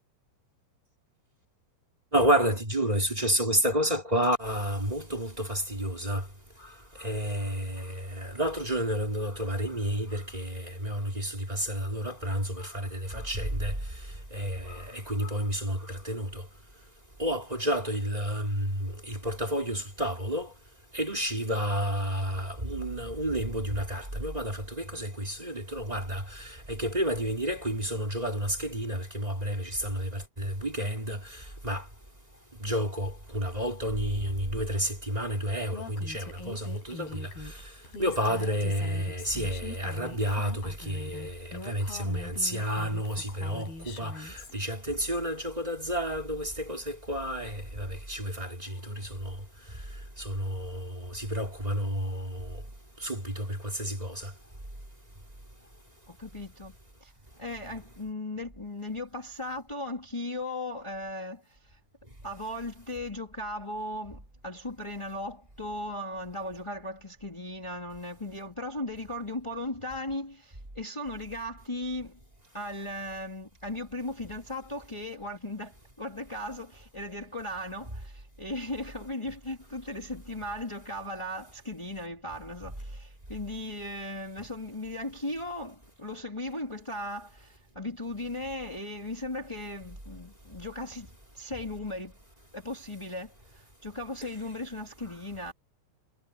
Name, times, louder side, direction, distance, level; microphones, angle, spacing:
voice 1, 2.1-6.3 6.6-13.8 14.3-16.4 17.2-20.5 20.9-31.9 32.6-37.7 38.0-49.4 50.2-52.6 53.0-54.3, equal, 10° right, 3.2 m, -30 dB
Female speech woman speaking, 35.7-44.5, left 3 dB, 55° left, 8.5 m, -43 dB
voice 2, 56.1-56.7 57.0-57.1 57.4-61.8 62.2-72.2 72.5-92.1 92.5-95.5, left 1 dB, 15° left, 1.2 m, -37 dB
omnidirectional pair, 5.4 m